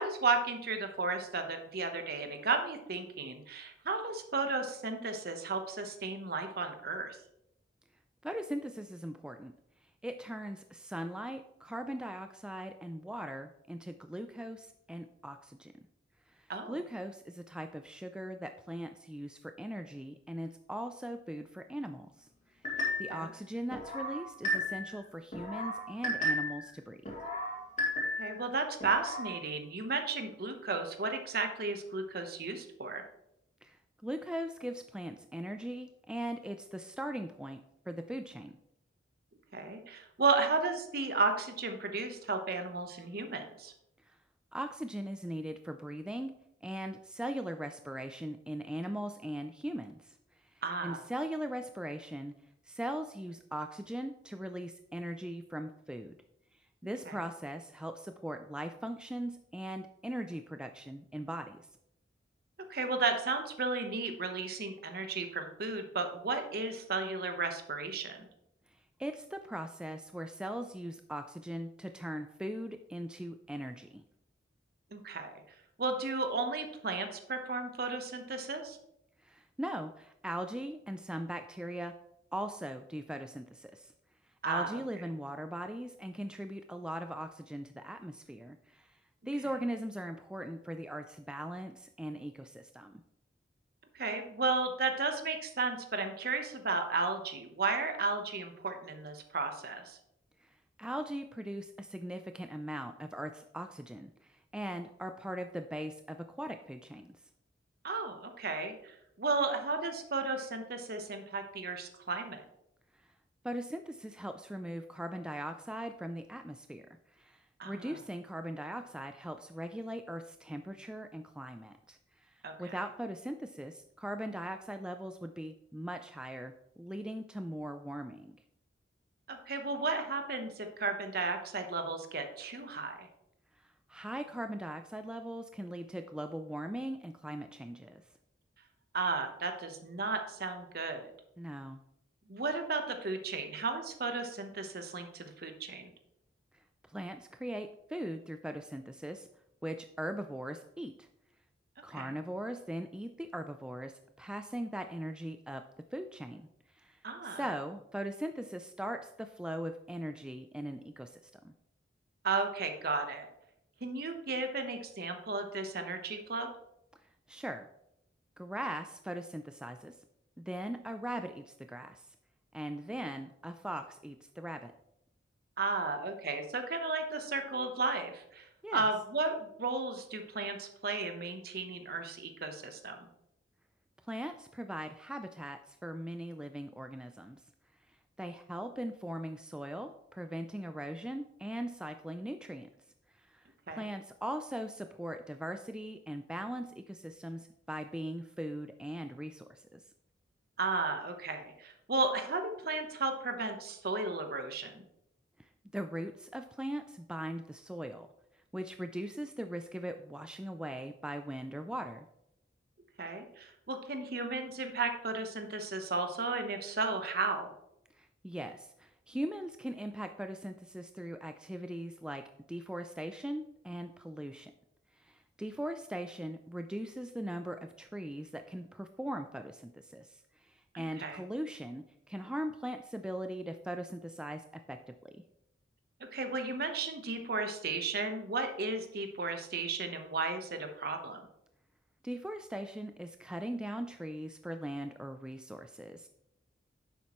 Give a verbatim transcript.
I was walking through the forest other, the other day and it got me thinking, how does photosynthesis help sustain life on Earth? Photosynthesis is important. It turns sunlight, carbon dioxide, and water into glucose and oxygen. Oh, Glucose is a type of sugar that plants use for energy, and it's also food for animals. The okay. oxygen that's released is essential for humans and animals to breathe. Okay, well, that's fascinating. You mentioned glucose. What exactly is glucose used for? Glucose gives plants energy, and it's the starting point for the food chain. Okay. Well, how does the oxygen produced help animals and humans? Oxygen is needed for breathing and cellular respiration in animals and humans. In Ah, cellular respiration, cells use oxygen to release energy from food. This okay. process helps support life functions and energy production in bodies. Okay, well, that sounds really neat, releasing energy from food, but what is cellular respiration? It's the process where cells use oxygen to turn food into energy. Okay. Well, do only plants perform photosynthesis? No, algae and some bacteria also do photosynthesis. Ah, Algae live in okay. water bodies and contribute a lot of oxygen to the atmosphere. These Okay. organisms are important for the Earth's balance and ecosystem. Okay. Well, that does make sense, but I'm curious about algae. Why are algae important in this process? Algae produce a significant amount of Earth's oxygen and are part of the base of aquatic food chains. Oh, okay. Well, how does photosynthesis impact the Earth's climate? Photosynthesis helps remove carbon dioxide from the atmosphere. Ah, Reducing carbon dioxide helps regulate Earth's temperature and climate. okay. Without photosynthesis, carbon dioxide levels would be much higher, leading to more warming. Okay, well, what happens if carbon dioxide levels get too high? High carbon dioxide levels can lead to global warming and climate changes. Ah, that does not sound good. No. What about the food chain? How is photosynthesis linked to the food chain? Plants create food through photosynthesis, which herbivores eat. Okay. Carnivores then eat the herbivores, passing that energy up the food chain. Ah, So, photosynthesis starts the flow of energy in an ecosystem. okay, got it. Can you give an example of this energy flow? Sure, grass photosynthesizes, then a rabbit eats the grass, and then a fox eats the rabbit. Ah, okay. So kind of like the circle of life. Uh, Yes, what roles do plants play in maintaining Earth's ecosystem? plants provide habitats for many living organisms. They help in forming soil, preventing erosion, and cycling nutrients. Okay. Plants also support diversity and balance ecosystems by being food and resources. Ah, okay. Well, how do plants help prevent soil erosion? The roots of plants bind the soil, which reduces the risk of it washing away by wind or water. Okay. Well, can humans impact photosynthesis also? And if so, how? Yes, humans can impact photosynthesis through activities like deforestation and pollution. Deforestation reduces the number of trees that can perform photosynthesis, and Okay. pollution can harm plants' ability to photosynthesize effectively. Okay, well, you mentioned deforestation. What is deforestation and why is it a problem? Deforestation is cutting down trees for land or resources.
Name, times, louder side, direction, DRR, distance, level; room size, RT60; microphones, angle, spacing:
voice 1, 0.0-7.2 16.5-16.8 23.1-23.3 28.2-33.0 39.5-43.7 50.6-51.0 57.1-57.2 62.7-68.3 74.9-75.3 75.8-78.8 84.4-84.8 93.9-100.0 107.8-112.4 117.6-118.0 122.4-122.7 129.3-133.1 138.9-141.1 142.3-145.9 151.9-152.1 157.0-157.4 162.2-163.3 163.8-166.5 175.6-178.5 178.7-183.0 193.7-193.8 200.6-204.8 213.0-217.5 230.7-231.2 236.1-241.2, right 3 dB, 55° right, 7 dB, 1.0 m, -34 dB
voice 2, 8.2-9.5 10.0-15.7 16.3-22.3 23.0-27.0 33.6-38.5 44.1-44.2 44.5-46.3 46.6-50.2 50.4-50.5 50.8-52.3 52.7-56.2 56.8-61.6 69.0-74.0 79.2-81.9 82.3-83.9 84.4-89.0 89.3-93.0 100.4-100.5 100.8-107.2 113.4-116.9 117.2-128.4 133.6-138.0 141.4-141.8 146.9-149.3 149.6-151.1 151.8-155.6 155.9-156.5 156.7-161.5 167.3-167.7 168.4-170.0 170.4-172.1 172.5-174.7 178.6-178.9 184.1-187.4 188.2-192.7 193.2-199.8 205.4-208.1 208.5-212.1 218.0-222.2 222.5-224.5 225.0-235.2 242.0-246.1, right 1 dB, 5° right, 7 dB, 0.3 m, -40 dB
sound 1, 22.6-23.2 23.7-24.9 25.3-26.6 27.1-28.4 28.8-29.3, left 1 dB, 40° left, 2.4 m, -34 dB
10.0 x 7.3 x 3.1 m, 0.80 s
head